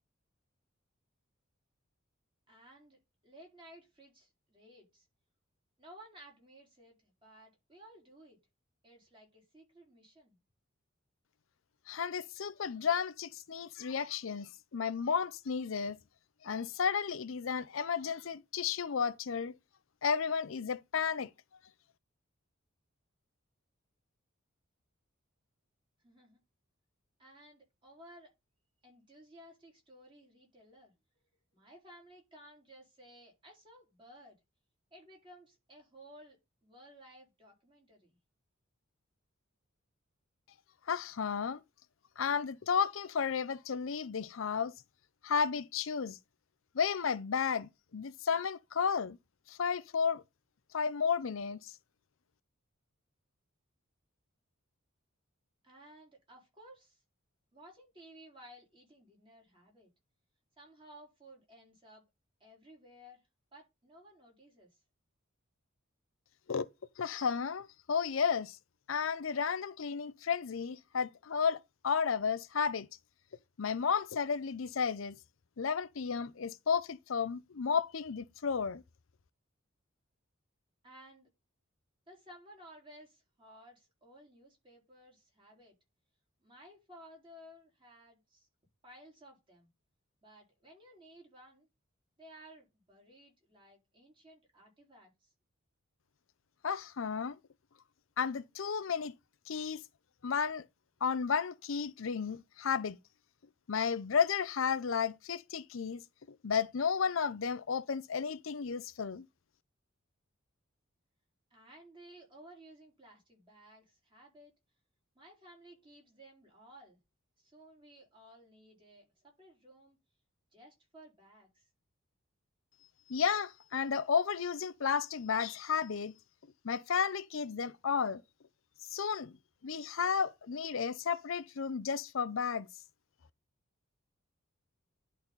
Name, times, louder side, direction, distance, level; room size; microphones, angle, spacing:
voice 1, 2.5-5.1 5.8-8.4 8.8-10.4 26.0-26.4 27.2-28.3 28.8-30.9 31.5-34.4 34.9-38.2 55.6-57.0 57.5-59.9 60.6-62.0 62.4-63.3 63.5-64.8 80.8-81.3 82.1-85.8 86.4-88.5 88.8-89.7 90.2-91.7 92.2-95.3 111.5-114.5 115.1-117.0 117.4-120.0 120.5-121.7, right 1 dB, 25° right, 4.0 m, -57 dB
voice 2, 11.9-16.0 16.4-19.5 20.0-21.3 40.9-41.6 42.2-44.7 45.2-46.2 46.7-49.2 49.5-50.2 50.7-51.7 66.5-66.7 67.0-68.6 68.9-72.9 73.6-75.2 75.6-78.8 96.6-97.4 98.2-99.1 99.5-99.8 100.2-100.6 101.0-103.0 103.7-106.0 106.4-109.2 123.1-126.2 126.6-128.2 128.9-129.4 129.6-132.7, left 6 dB, 70° left, 0.6 m, -33 dB
11.0 x 4.1 x 4.0 m
head